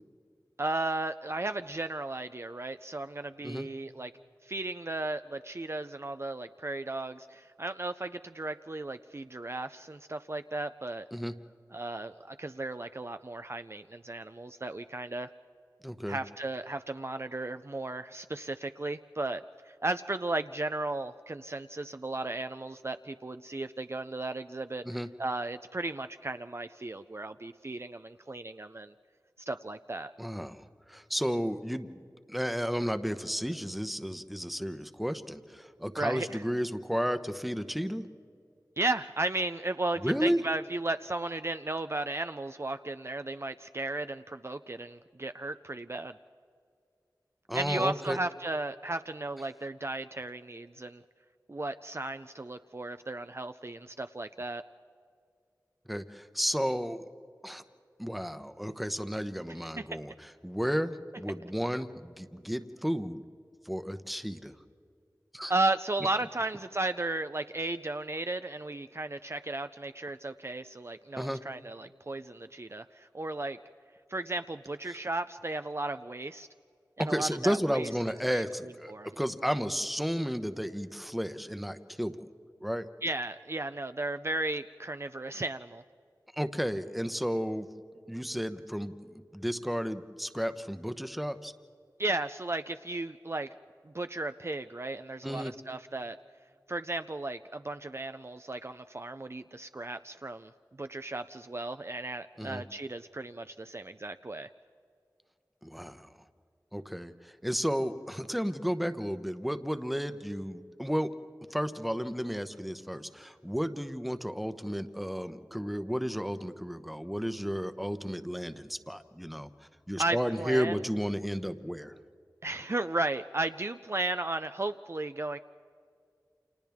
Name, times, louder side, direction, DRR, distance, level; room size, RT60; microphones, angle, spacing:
voice 1, 0.6-4.1 4.4-11.1 11.7-15.3 16.1-24.8 25.2-28.9 29.5-30.1 36.0-36.4 38.8-46.1 47.5-51.0 51.5-54.6 59.8-60.0 65.5-73.6 74.1-76.5 77.0-77.9 78.3-79.1 83.0-85.8 92.0-93.5 93.9-96.2 96.7-100.5 100.8-104.5 120.0-120.8 122.4-125.4, right 2 dB, 40° right, 9 dB, 0.4 m, -35 dB
voice 2, 15.8-16.2 24.8-25.1 30.2-30.6 30.9-32.0 32.3-38.0 40.0-40.4 47.5-48.2 55.9-57.0 57.4-57.6 58.0-60.1 60.4-63.2 63.7-64.5 65.3-65.5 71.2-71.4 77.0-82.3 82.6-82.9 86.3-87.7 88.1-91.5 95.2-95.5 102.4-102.6 105.6-106.1 106.7-111.1 111.5-119.5 119.9-121.9, equal, ahead, 10 dB, 0.9 m, -33 dB
29.5 x 27.0 x 3.6 m, 2.3 s
wide cardioid pair, 50°, 7 cm